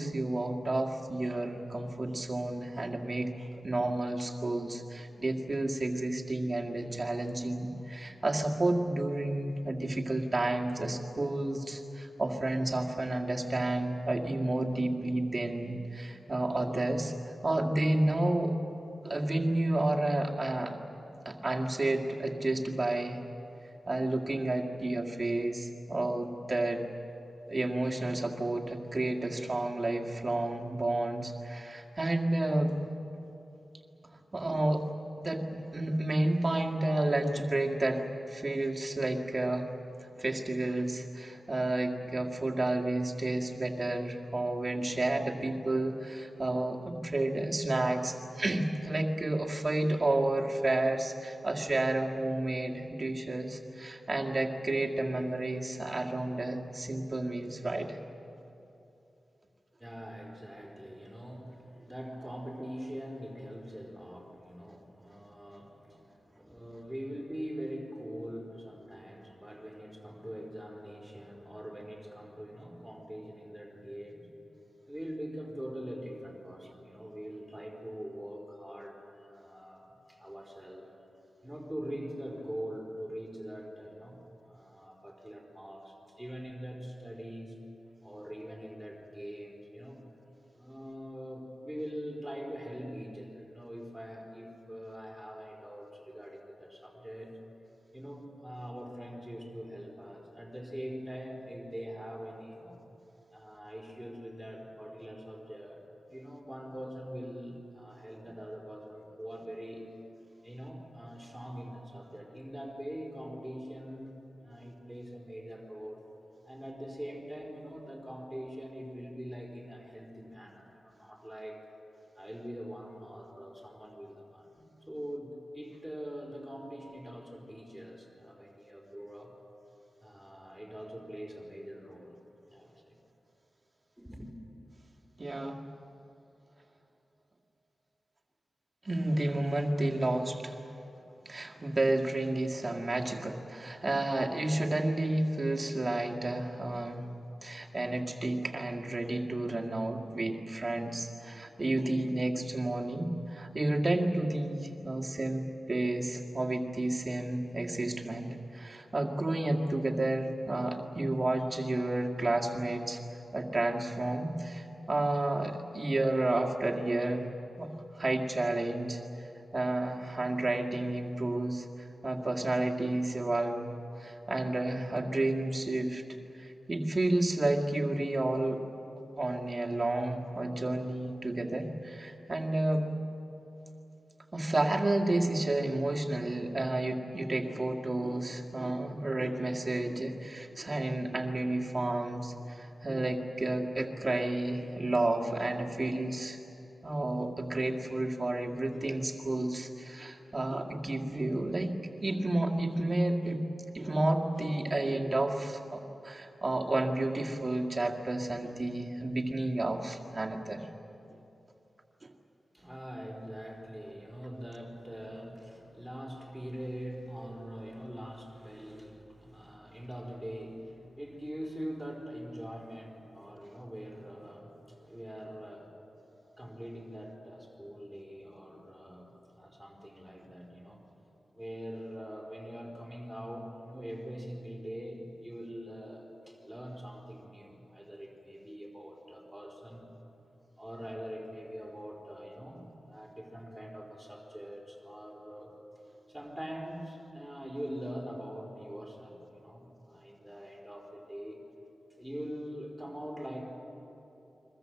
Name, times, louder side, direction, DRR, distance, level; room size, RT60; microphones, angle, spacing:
voice 1, 0.0-3.3 3.6-17.1 17.4-18.6 19.0-20.7 21.3-23.2 23.9-26.8 27.5-32.8 34.3-34.9 35.2-39.7 40.2-58.0 135.2-135.6 138.8-140.6 141.2-147.0 147.4-163.0 163.3-167.3 167.6-169.3 169.5-173.7 174.0-176.0 176.4-178.6 179.2-182.9 184.3-196.4 196.8-203.4 203.7-210.7, right 2 dB, 30° right, 1 dB, 2.2 m, -31 dB
voice 2, 59.8-74.3 74.8-80.9 81.4-87.6 88.0-90.0 90.5-97.3 97.9-102.8 103.3-109.9 110.4-114.2 114.4-116.0 116.4-121.6 122.1-129.3 130.0-132.2 132.5-133.0 134.0-134.3 212.5-225.8 226.4-230.8 231.3-239.9 240.6-245.5 246.1-251.4 251.9-253.4, equal, ahead, -2 dB, 4.4 m, -43 dB
29.5 x 23.0 x 7.9 m, 2.9 s
wide cardioid pair, 165°, 0 cm